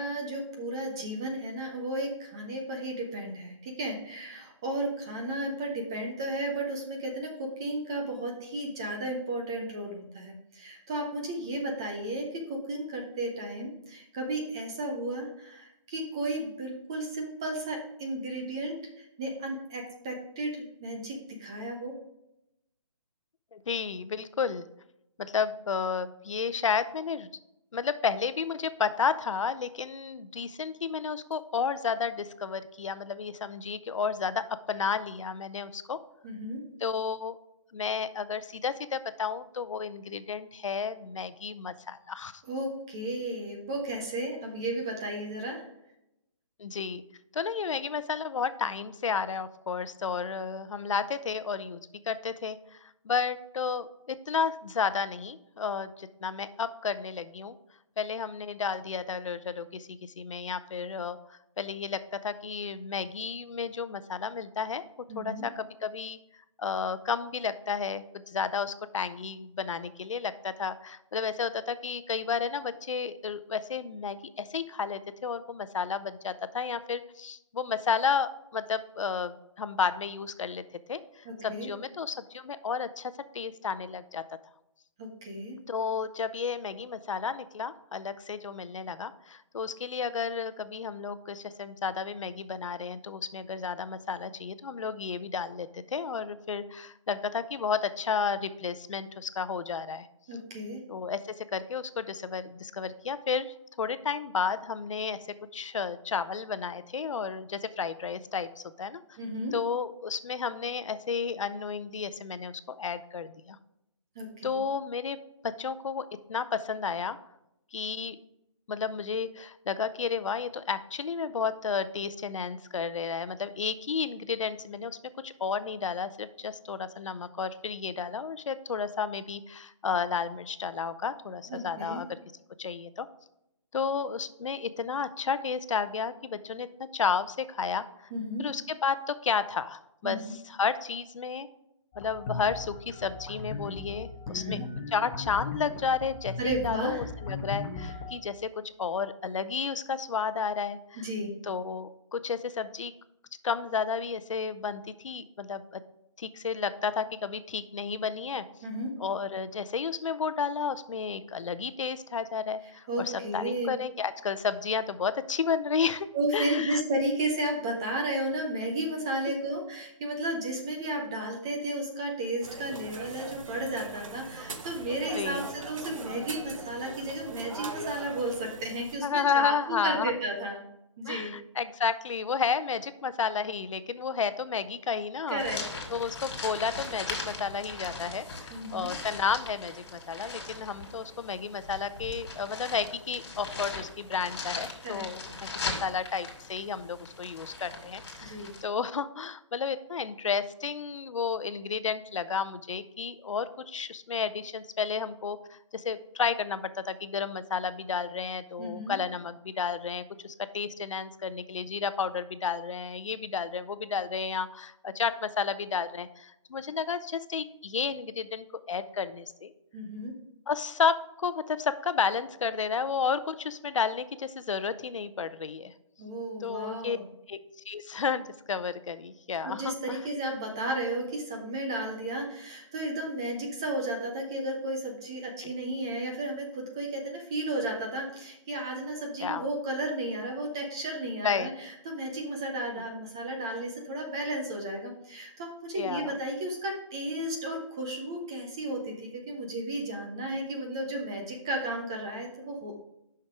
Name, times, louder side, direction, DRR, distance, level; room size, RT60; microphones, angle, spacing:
voice 1, 0.0-21.9 36.2-36.6 42.5-45.7 65.1-65.5 81.3-81.7 85.0-85.6 100.3-100.8 109.2-109.5 114.2-114.5 131.5-132.0 138.1-138.5 140.0-140.3 144.3-144.6 146.4-147.0 151.0-151.3 158.6-158.9 162.9-163.7 166.1-180.6 181.0-181.3 185.3-185.8 188.5-188.9 194.8-195.1 198.2-198.5 208.6-209.0 219.7-220.1 226.0-227.0 229.4-252.8, right 1 dB, 10° right, 1 dB, 0.3 m, -33 dB
voice 2, 23.5-24.7 25.2-27.3 27.7-36.0 36.8-37.4 37.7-42.4 46.6-47.0 47.3-51.8 52.1-57.6 58.0-64.8 65.2-66.2 66.6-80.6 80.9-84.3 85.7-100.1 100.9-105.2 105.5-109.0 109.5-113.6 114.4-115.2 115.4-117.2 117.7-118.2 118.7-132.2 132.6-133.1 133.7-137.8 138.4-141.5 142.0-144.6 144.9-148.5 148.8-151.1 151.4-152.9 153.4-155.8 156.2-158.4 159.0-166.1 166.3-166.8 175.2-175.5 179.0-180.1 181.0-185.4 185.9-219.5 220.5-225.7 226.4-227.0 227.3-227.4 227.7-230.0 235.4-235.5 239.2-239.5 241.2-241.5 245.7-246.2, left 6 dB, 75° left, 14 dB, 0.6 m, -32 dB
sound 1, 141.9-148.1, left 4 dB, 20° left, 0.9 m, -38 dB
sound 2, 172.4-179.0, right 3 dB, 85° right, 1.1 m, -41 dB
sound 3, 185.4-198.6, left 3 dB, 55° left, 2.5 m, -39 dB
6.4 x 5.8 x 4.8 m, 0.83 s
hypercardioid pair, 165°, 17 cm